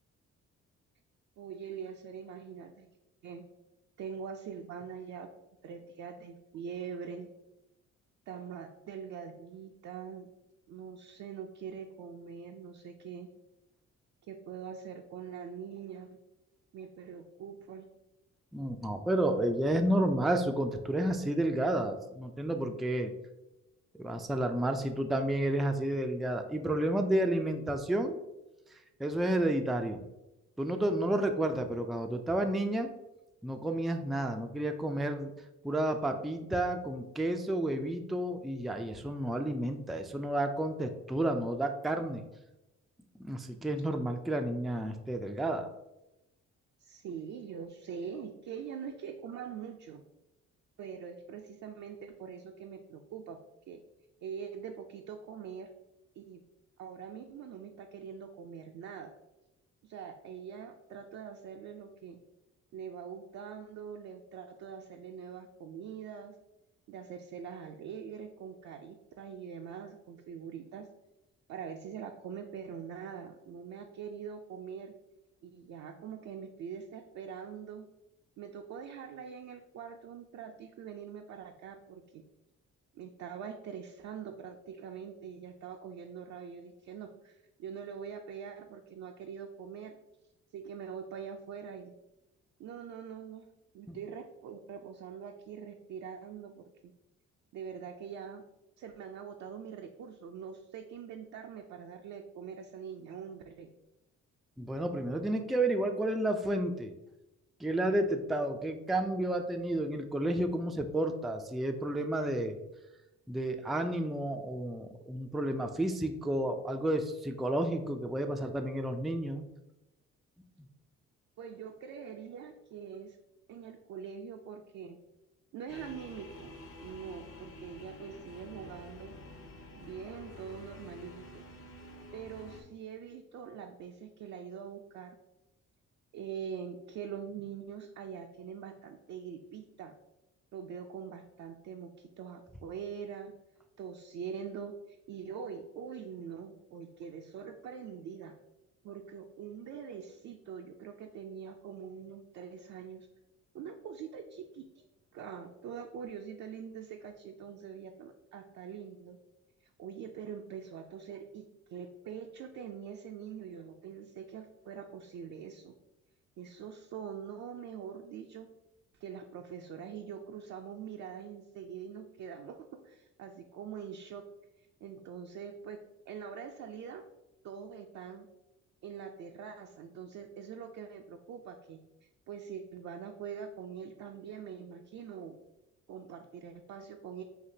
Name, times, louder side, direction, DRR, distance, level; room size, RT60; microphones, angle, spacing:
voice 1, 1.4-2.9 3.2-3.4 4.0-5.3 5.6-7.3 8.3-10.3 10.7-13.3 14.3-16.2 16.7-17.9 46.8-50.0 50.8-53.4 53.7-53.8 54.2-55.7 56.2-56.4 56.8-59.1 59.8-62.2 62.7-66.4 66.9-70.9 71.5-74.9 75.4-77.9 78.4-82.2 82.9-90.0 90.5-91.9 92.6-93.5 93.7-96.9 97.5-98.4 98.8-103.7 121.4-123.2 123.5-125.0 125.5-126.5 126.8-129.2 129.7-131.5 132.1-135.2 136.1-139.9 140.5-143.3 143.8-148.3 148.8-153.1 153.5-154.8 155.1-159.2 159.8-165.7 166.4-168.5 168.9-172.6 172.8-174.2 174.6-175.8 176.1-177.0 177.4-178.3 178.8-181.8 182.3-185.4 185.9-187.2, right 7 dB, 65° right, 3 dB, 0.5 m, -44 dB
voice 2, 18.5-23.1 23.9-28.2 29.0-30.0 30.6-32.9 33.4-35.3 35.6-42.2 43.1-45.7 93.9-94.0 104.6-106.9 107.6-112.6 113.3-119.4, right 1 dB, ahead, 5 dB, 0.3 m, -31 dB
sound 1, 125.7-132.6, left 2 dB, 45° left, 1.0 m, -49 dB
5.9 x 2.8 x 2.7 m, 0.95 s
cardioid pair, 90°, 30 cm